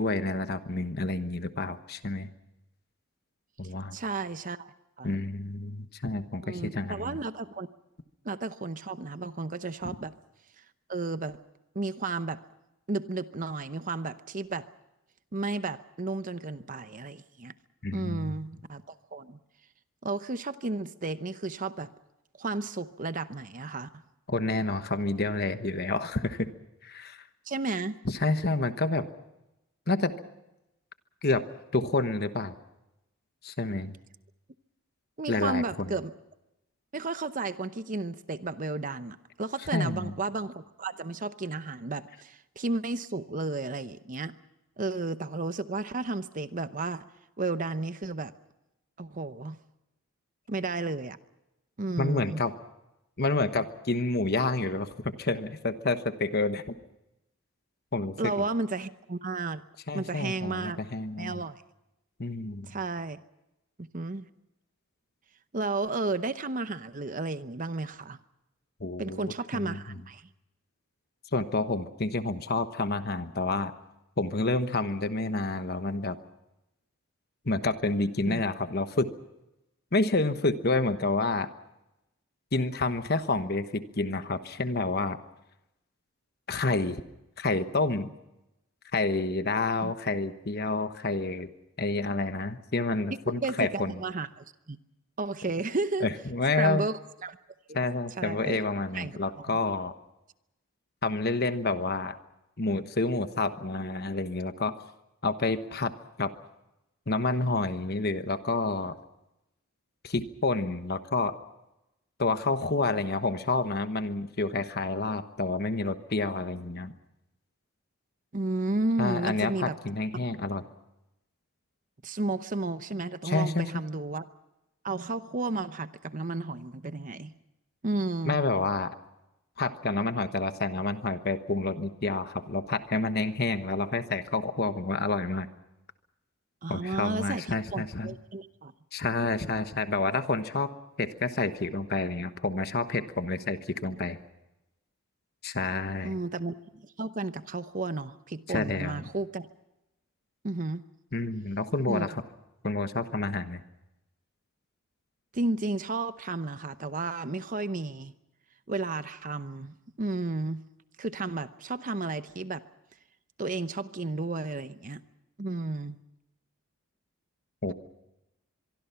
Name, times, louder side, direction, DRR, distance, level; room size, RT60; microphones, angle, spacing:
voice 1, 0.0-2.3 3.6-4.0 5.0-7.2 17.8-18.3 24.3-26.5 26.8-27.2 28.0-29.0 29.9-30.1 31.2-31.4 31.7-32.5 33.4-33.9 35.3-35.9 39.7-40.1 52.0-52.5 53.2-56.6 57.9-58.3 59.9-61.4 62.2-62.7 68.8-70.0 71.3-73.7 74.2-76.2 77.4-79.1 79.9-81.5 82.5-85.2 86.5-87.0 87.4-88.1 88.9-91.5 91.8-94.0 96.0-96.8 97.7-99.9 101.0-102.2 102.6-104.7 105.2-105.9 106.2-106.3 107.1-109.0 110.0-111.3 112.2-116.9 119.0-120.6 123.2-123.7 128.2-128.9 129.6-135.5 136.7-138.1 138.9-140.7 141.0-144.2 145.4-146.2 148.5-149.0 151.1-152.2 152.6-153.6 167.6-167.7, left 3 dB, 45° left, 10 dB, 1.2 m, -29 dB
voice 2, 3.9-4.7 5.0-5.1 6.4-7.7 8.2-10.1 10.9-11.4 11.7-12.4 12.9-14.7 15.3-17.5 17.9-19.4 20.0-21.9 22.4-23.9 27.5-28.0 35.2-36.1 36.9-44.3 44.8-47.1 47.4-48.3 49.0-49.6 50.5-51.2 51.8-52.4 58.2-59.6 59.9-60.8 61.2-61.6 62.7-63.2 63.8-64.3 65.5-68.2 69.0-70.3 78.3-78.4 89.8-90.0 93.3-94.8 95.2-96.1 96.6-96.9 97.2-97.4 98.2-98.6 98.9-99.5 118.3-119.8 120.1-120.2 122.0-124.2 124.8-127.3 127.8-128.4 136.6-137.4 137.7-138.7 146.0-149.5 150.4-150.8 151.9-152.1 155.3-158.1 158.7-160.6 161.0-162.6 163.4-165.0 165.4-166.0, right 3 dB, 35° right, 12 dB, 0.8 m, -33 dB
24.5 x 23.5 x 5.8 m, 0.90 s
head